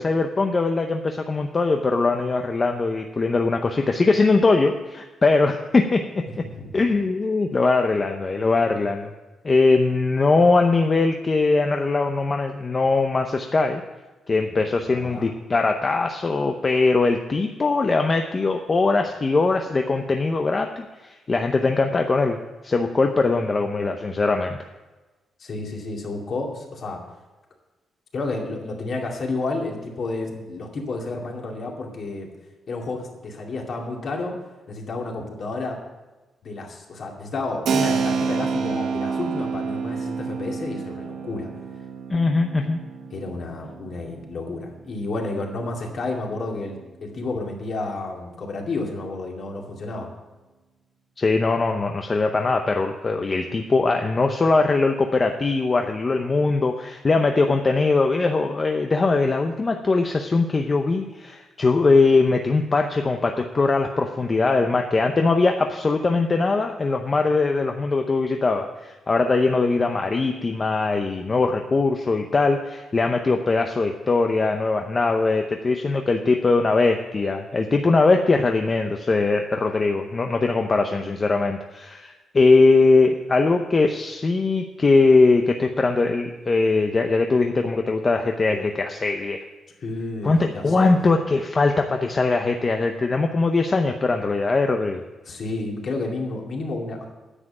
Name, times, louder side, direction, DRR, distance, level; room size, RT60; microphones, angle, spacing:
voice 1, 0.0-6.0 6.7-9.1 9.4-13.8 14.3-22.4 22.6-24.6 42.1-42.8 51.2-89.4 90.2-95.0, left 3 dB, 25° left, 4 dB, 0.7 m, -21 dB
voice 2, 14.4-15.3 25.4-27.0 28.1-32.3 32.7-34.3 34.7-35.8 36.4-41.5 43.1-50.1 89.8-90.9 95.3-97.1, left 3 dB, 45° left, 0 dB, 2.3 m, -31 dB
Keyboard (musical), 37.7-46.0, right 5 dB, 70° right, 0.9 m, -29 dB
9.9 x 7.6 x 8.8 m, 1.2 s
cardioid pair, 150°, 0 cm